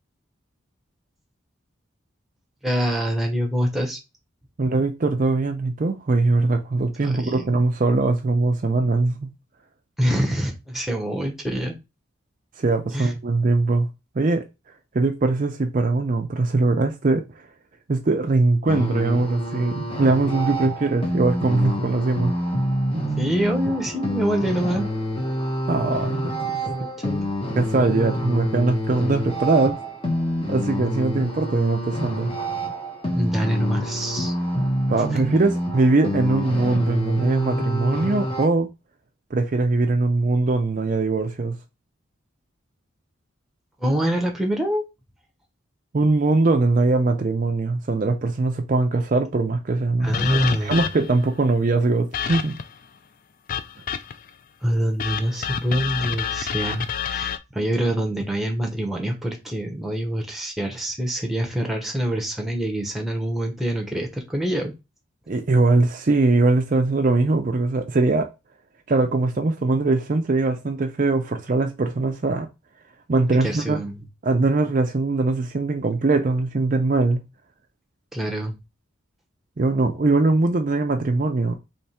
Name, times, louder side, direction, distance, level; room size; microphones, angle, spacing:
voice 1, 2.6-4.0 7.0-7.5 10.0-11.8 12.9-13.1 23.2-24.9 26.6-27.3 33.1-34.3 35.1-35.2 43.8-44.8 50.0-50.8 54.6-64.7 73.4-74.0 78.1-78.5, right 1 dB, ahead, 0.9 m, -25 dB
voice 2, 4.6-9.3 12.6-13.9 14.2-14.4 14.9-17.2 17.9-22.3 22.9-23.1 25.7-26.6 27.6-29.8 30.5-32.3 34.9-38.7 39.3-41.6 45.9-52.6 65.3-68.3 68.9-72.5 73.1-73.8 74.2-77.2 79.6-81.5, right 3 dB, 40° right, 0.4 m, -21 dB
sound 1, 18.7-38.5, equal, 25° left, 0.9 m, -27 dB
sound 2, 50.1-51.2 52.1-52.8 53.5-54.3 55.0-57.4, left 8 dB, 40° left, 0.3 m, -28 dB
3.4 x 3.3 x 4.2 m
head